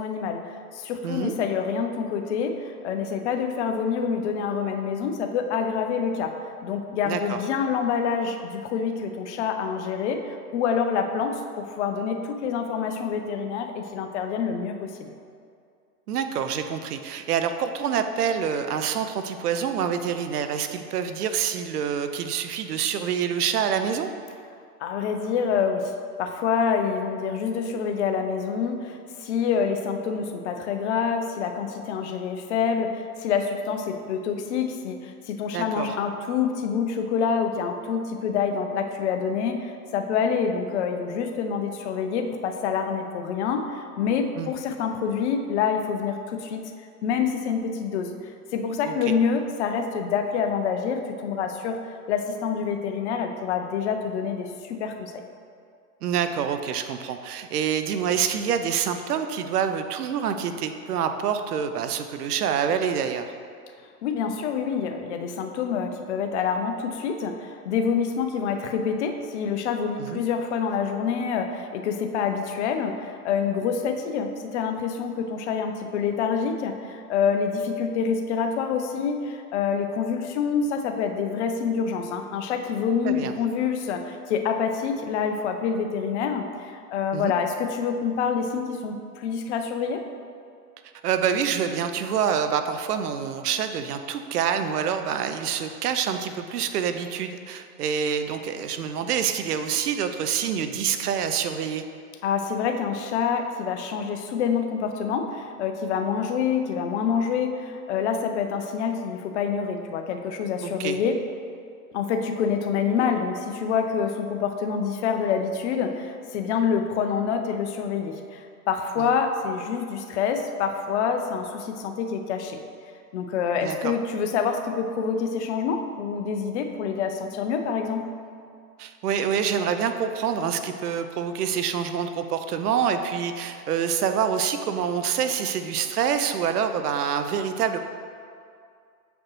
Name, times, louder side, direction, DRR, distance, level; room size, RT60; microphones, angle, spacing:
voice 1, 0.0-6.3 6.6-15.1 24.8-25.9 26.2-46.6 47.0-48.1 48.5-55.2 64.0-90.0 102.2-111.2 111.9-122.6 123.1-128.1, left 6 dB, 45° left, 5 dB, 0.6 m, -27 dB
voice 2, 1.0-1.3 7.1-7.4 16.1-24.1 35.5-35.9 44.4-44.5 48.8-49.1 56.0-63.3 70.0-70.2 83.0-83.3 87.1-87.3 91.0-101.8 110.6-111.0 119.0-119.1 123.6-123.9 128.8-137.8, right 7 dB, 75° right, 8 dB, 0.6 m, -26 dB
7.2 x 5.1 x 3.1 m, 2.3 s
hypercardioid pair, 125°, 47 cm